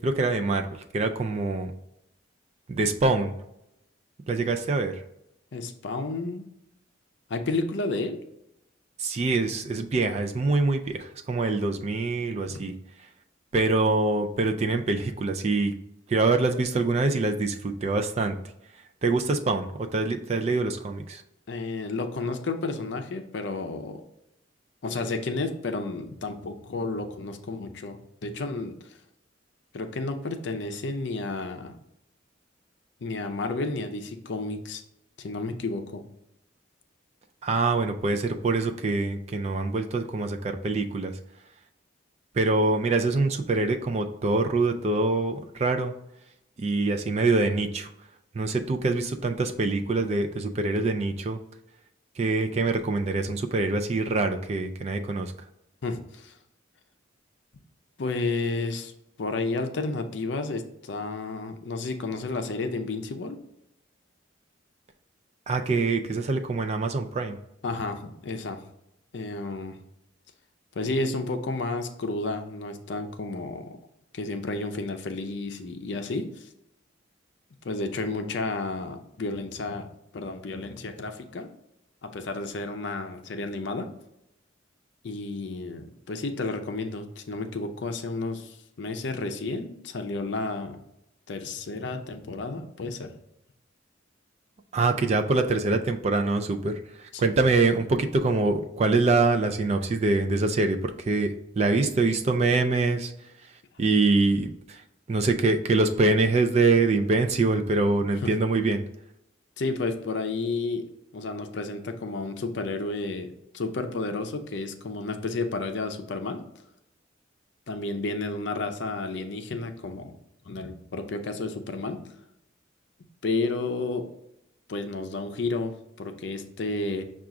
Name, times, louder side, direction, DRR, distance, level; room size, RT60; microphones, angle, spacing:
voice 1, 0.0-1.7 2.7-3.3 4.3-4.9 9.0-12.7 13.5-15.7 16.1-18.4 19.0-21.2 37.4-41.1 42.3-45.9 46.6-47.9 48.3-51.4 52.2-55.3 65.5-67.4 94.7-103.1 103.8-104.8 105.1-108.8, right 3 dB, 35° right, 5 dB, 0.3 m, -24 dB
voice 2, 5.5-6.4 7.3-8.2 12.5-12.7 21.5-24.0 24.8-28.7 29.7-31.8 33.0-34.8 35.2-36.0 55.8-56.3 58.0-58.9 59.2-63.4 67.6-68.6 69.1-69.8 70.8-73.8 74.1-76.5 77.6-79.9 80.1-81.5 82.0-83.9 85.0-90.8 91.3-93.1 97.1-97.3 108.2-108.3 109.6-110.9 111.1-116.4 117.7-120.1 120.5-122.0 123.2-124.1 124.7-127.0, left 3 dB, 65° left, 6 dB, 0.5 m, -31 dB
5.8 x 2.4 x 3.7 m, 0.82 s
head